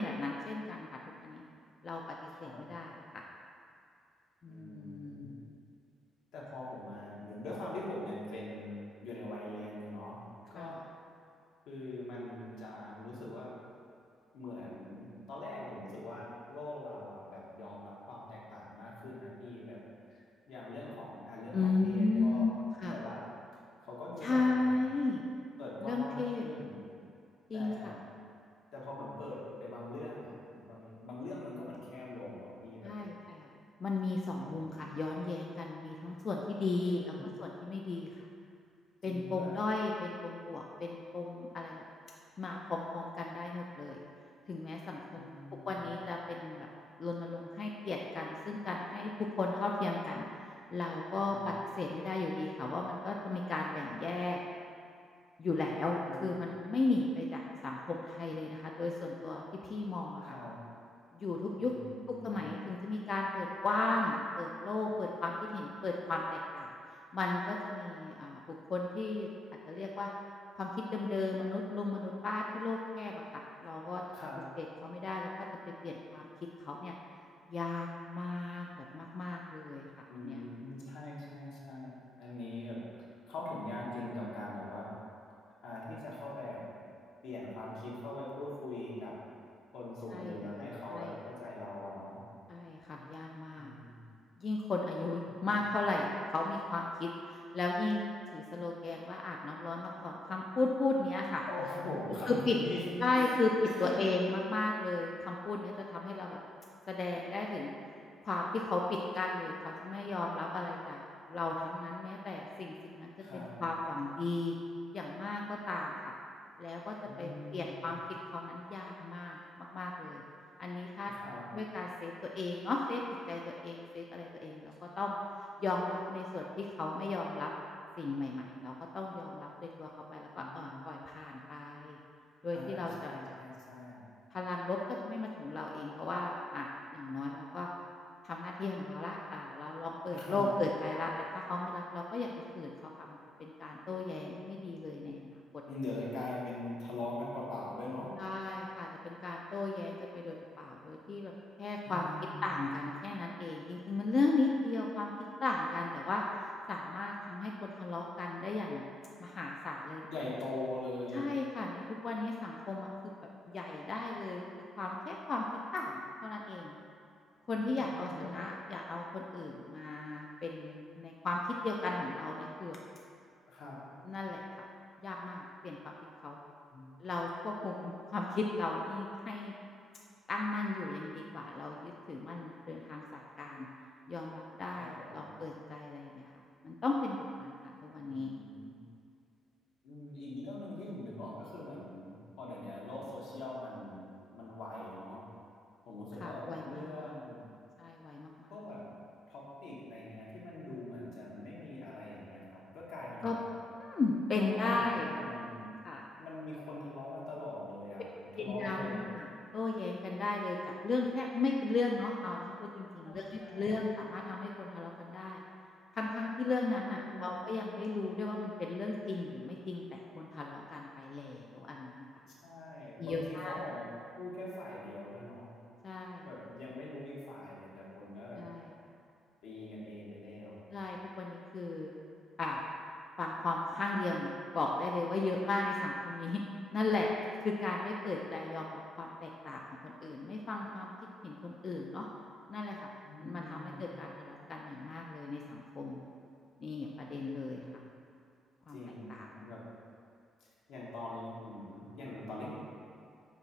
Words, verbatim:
แบบนั้นเช่นกันค่ะทุกอันนี้เราปฏิเสธไม่ได้ค่ะแต่พอผมมาด้วยความที่ผมเนี่ยเป็นอยู่ในวัยเรียนเนาะก็คือมันจะรู้สึกว่าเหมือนตอนแรกผมรู้สึกว่าโลกเราแบบยอมรับความแตกต่างมากขึ้นนะพี่แบบอย่างเรื่องของการเรื่องของเพศก็แต่ว่าเขาก็ใช่เปิดกว้าเรื่องงเพมากศขึ้นจริแต่งค่ะแต่พอมันเปิดในบางเรื่องอะบางบางเรื่องมันก็เหมือนแคบลงอะพี่แบบใช่ค่ะมันมีสองมุมค่ะย้อนแย้งกันมีทั้งส่วนที่ดีแล้วก็ส่วนที่ไม่ดีค่ะเป็นปมด้อยเป็นปมบวกเป็นปมอะไรมาพร้อมๆกันได้หมดเลยถึงแม้สังคมทุกวันนี้จะเป็นแบบรณรงค์ให้เกียรติกันซึ่งการให้ทุกคนเท่าเทียมกันเราก็ปฏิเสธไม่ได้อยู่ดีค่ะว่ามันก็จะมีการแบ่งแยกอยู่แล้วคือมันไม่หนีไปจากสังคมไทยเลยนะคะโดยส่วนตัวที่พี่มองอะคค่ะรับอยู่ทุกยุคทุกสมัยถึงจะมีการเปิดกว้างเปิดโลกเปิดความคิดเห็นเปิดความแตกต่างมันก็จะมีอ่าบุคคลที่อาจจะเรียกว่าความคิดเดิมๆมนุษย์ลุงมนุษย์ป้าที่โลกแคบอะค่ะเราก็จะคปรับฏิเสธเขาไม่ได้แล้วก็จะไปเปลี่ยนความคิดเขาเนี่ยยากมากแบบมากๆเลยค่ะอือันเนี้ยมใช่ใช่ใช่อันนี้แบบเข้าถึงยากจริงกับการแบบว่าอ่าที่จะเข้าไปแบบเปลี่ยนความคิดเข้าไปพูดคุยกับคนสูงใช่อายุแล้วให้เขาใช่แบบเข้าใจเราอะเนาะใช่ค่ะยากมากยิ่งคนอายุมากเท่าไรเขามีความคิดแล้วยิ่งถือสโลแกนว่าอาบน้ำร้อนมาก่อนคำพูดพูดเนี้ยค่ะโอ้โฮคคือปิดำนี้ใช่คือปิดตัวเองมากๆเลยคำพูดเนี้ยจะทำให้เราแบบแสดงได้ถึงความที่เขาปิดกั้นเลยเขาจะไม่ยอมรับอะไรจากเราทั้งนั้นแม้แต่สิ่งสิ่งนั้นจะคเป็นความรับหวังดีอย่างมากก็ตามค่ะแล้วก็จะอืไปเปลี่ยนความคิดเขานั้นยากมากมากๆเลยอันนี้ถ้าครับด้วยการเซฟตัวเองเนาะเซฟจิตใจตัวเองเซฟอะไรตัวเองเราก็ต้องยอมรับในส่วนที่เขาไม่ยอมรับสิ่งใหม่ๆเราก็ต้องยอมรับในตัวเขาไปแล้วก็เอ่อปล่อยผ่านไปโดยอาที่เราใจะช่ๆพลังลบก็จะไม่มาถึงเราเองเพราะว่าอะอย่างน้อยเราก็ทำหน้าที่ของเราแล้วอ่าเราลองเปิดโลกเปิดใจแล้วแต่ถ้าเขาไม่รับเราก็อย่าไปฝืนเขาค่ะมันเป็นการโต้แย้งที่ไม่ดีเลยในอนาคต เดี๋ยวจะกลายเป็นทะเลาะกันเปล่าๆด้วยเนาะใช่ค่ะจะเป็นการโต้แย้งกันไปโดยเปล่าโดยที่แบบแค่ความคิดต่างกันแค่นั้นเองจริงๆมันเรื่องนิดเดียวความคิดต่างกันแต่ว่าสามารถทำให้คนทะเลาะกันได้อย่างมหาศาลเลยใหญ่โตเลยใช่ค่ะในทุกวันนี้สังคมมันคือแบบใหญ่ได้เลยคือความแค่ความคิดต่างเท่านั้นเองคนที่อยากเอาชนะอยากเอาคนอื่นมาเป็นในความคิดเดียวกันของเราเนี่ยคือครับนั่นแหละค่ะยากมากเปลี่ยนความคิดเขา เราควบคุมความคิดเราที่ให้ตั้งมั่นอยู่ยังดีกว่าเรายึดถือมั่นเดินทางสายกลางยอมรับได้ลองเปิดใจอะไรอย่างเงี้ยค่ะมันต้องเป็นแบบนั้นค่ะทุกวันนี้อืม อืมอีกเรื่องหนึ่งที่ผมจะบอกก็คือเหมือนพอเดี๋ยวเนี้ยโลก social มันมันไวเนาะผมรู้สึกค่ะว่าไวมากเรื่องใช่ไวมากพวกแบบ topic อะไรเงี้ยที่มันดูเหมือนจะไม่มีอะไรอย่างเงี้ยครับก็กลายเป็นๆก็ว่าอืมเป็นได้มันค่ะ มันมีคนทะเลาะกันตลอดเลยอะทะเป็น เลาะกัน drama โต้แย้งกันได้เลยจากเรื่องแทบไม่เป็นเรื่องเนาะเอาถ้าพูดจริงๆเรื่องไม่เป็นเรื่องสามารถทำให้คนทะเลาะกันได้ทั้งๆที่เรื่องนั้นน่ะเราก็ยังไม่รู้ด้วยว่ามันเป็นเรื่องจริงหรือไม่จริงแต่คนทะเลาะกันไปแล้วอันนั้นน่ะค่ะใช่มีเยบางทีเขาอะมากออกมาพูดแค่ฝ่ายเดียวด้วยเนาะใช่แบบยังไม่รู้อีกฝ่ายเลยแต่คนก็แบบใช่ ตีกันเองไปแล้วใช่ทุกวันนี้คืออ่าฟังความข้างเดียวเนี่ยบอกได้เลยว่าเยอะมากในสังคมนี้นั่นแหละคือการไม่เปิดใจยอมรับความแตกต่างของคนอื่นไม่ฟังความคิดเห็นคนอื่นเนาะนั่นแหละค่ะอืมันทำให้เกิดมการทะเลาะกันอย่างมากเลยในสังคมนี่ประเด็นเลยค่ะความจริงแตกต่างแบบอย่างตอนอย่างตอนเล็ก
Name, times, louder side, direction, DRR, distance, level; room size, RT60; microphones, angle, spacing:
voice 1, 0.0-1.4 1.8-3.2 4.4-5.5 10.6-10.8 21.5-22.5 22.8-23.0 24.2-25.3 25.8-26.4 27.5-28.0 32.8-33.5 33.8-38.2 39.0-41.8 42.4-44.0 44.5-45.3 45.6-46.7 47.0-50.2 50.7-54.4 55.4-60.3 61.1-61.7 62.2-66.7 67.1-69.3 69.7-70.1 70.6-74.0 74.6-75.3 75.8-76.3 76.6-76.9 77.5-79.9 80.2-80.4 90.1-91.2 92.5-93.7 94.4-98.0 98.3-101.4 102.3-102.6 103.0-103.5 103.8-106.4 106.9-107.7 108.2-111.0 111.3-114.6 114.9-115.9 116.6-118.0 118.3-120.2 120.6-121.1 121.5-123.0 123.3-125.2 125.6-127.5 128.0-132.0 132.4-133.1 134.3-137.7 138.2-142.3 142.5-145.4 148.2-151.3 151.6-152.1 152.4-155.1 155.4-156.2 156.7-158.8 159.2-160.1 161.1-163.1 163.5-164.4 164.8-165.4 165.7-166.8 167.5-172.8 174.0-174.4 175.0-176.4 177.0-179.5 180.3-183.7 184.1-186.3 186.6-187.5 187.8-188.3 196.2-197.1 197.8-198.5 203.2-203.3 203.8-205.1 205.8-206.0 208.4-209.3 209.5-215.4 215.9-222.1 223.0-223.6 225.8-226.3 228.4-228.7 230.7-231.9 232.4-232.7 233.2-236.4 236.7-237.1 237.4-240.9 241.2-242.0 242.5-242.9 243.2-246.0 246.6-247.6 248.7-248.8 249.1-249.3, left 3 dB, 45° left, -1 dB, 0.4 m, -36 dB
voice 2, 4.4-5.4 6.3-10.2 10.5-10.8 11.7-13.5 14.3-19.8 20.1-20.2 20.5-22.5 22.8-23.2 23.8-24.8 25.6-26.8 27.5-28.0 28.7-32.9 34.4-34.9 36.6-37.2 39.1-39.6 45.1-45.9 51.3-51.5 56.0-56.4 60.2-60.6 61.6-62.4 74.1-74.5 80.1-82.8 83.3-84.9 85.6-86.6 87.2-89.2 89.7-92.2 93.5-94.1 95.3-95.5 101.5-102.9 103.1-104.0 113.2-113.6 117.0-118.0 121.0-121.4 130.3-131.1 132.5-134.0 140.1-140.5 145.7-148.1 151.8-152.7 160.1-161.3 167.8-168.3 173.5-173.9 176.7-177.1 184.7-185.3 187.9-188.8 189.8-195.2 195.8-197.4 198.5-198.8 199.3-203.5 204.4-205.7 206.2-208.1 208.3-209.0 213.0-213.8 216.9-217.3 222.2-223.9 224.2-225.5 226.2-228.4 229.4-230.6 243.0-243.9 247.5-247.8 248.7-249.6 250.7-252.6, left 2 dB, 85° left, -5 dB, 0.9 m, -43 dB
5.6 x 2.3 x 4.0 m, 2.3 s
cardioid pair, 90°, 0 cm